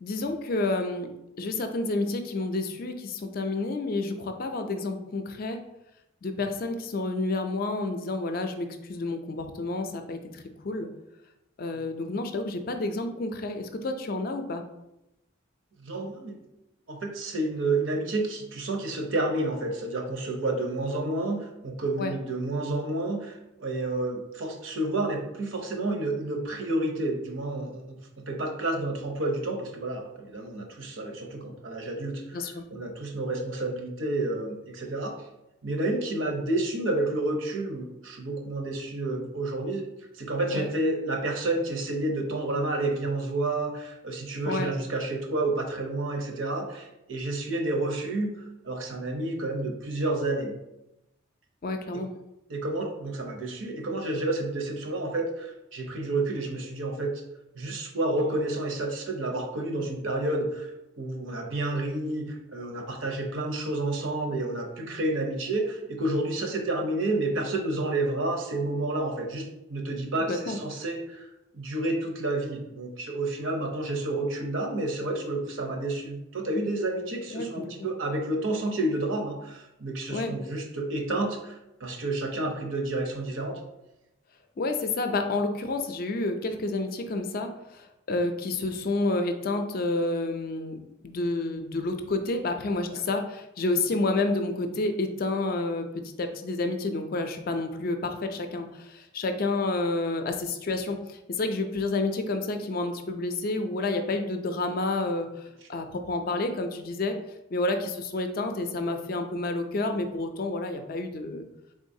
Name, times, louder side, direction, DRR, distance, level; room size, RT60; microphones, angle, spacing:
voice 1, 0.0-1.1 1.4-5.6 6.2-10.9 11.6-14.6 22.0-22.1 32.3-32.6 40.5-40.7 44.5-44.7 51.6-52.1 70.3-70.6 77.3-77.7 80.1-80.4 84.6-95.9 96.2-107.2 107.5-111.5, left 2 dB, 45° left, 6 dB, 0.4 m, -29 dB
voice 2, 15.8-16.4 16.9-28.0 28.3-32.4 32.7-35.1 35.6-39.8 40.2-48.3 48.6-50.5 52.5-57.1 57.5-60.7 61.0-71.3 71.5-83.6 92.9-93.0, right 2 dB, 75° right, 2 dB, 0.7 m, -30 dB
3.8 x 3.6 x 2.7 m, 0.91 s
head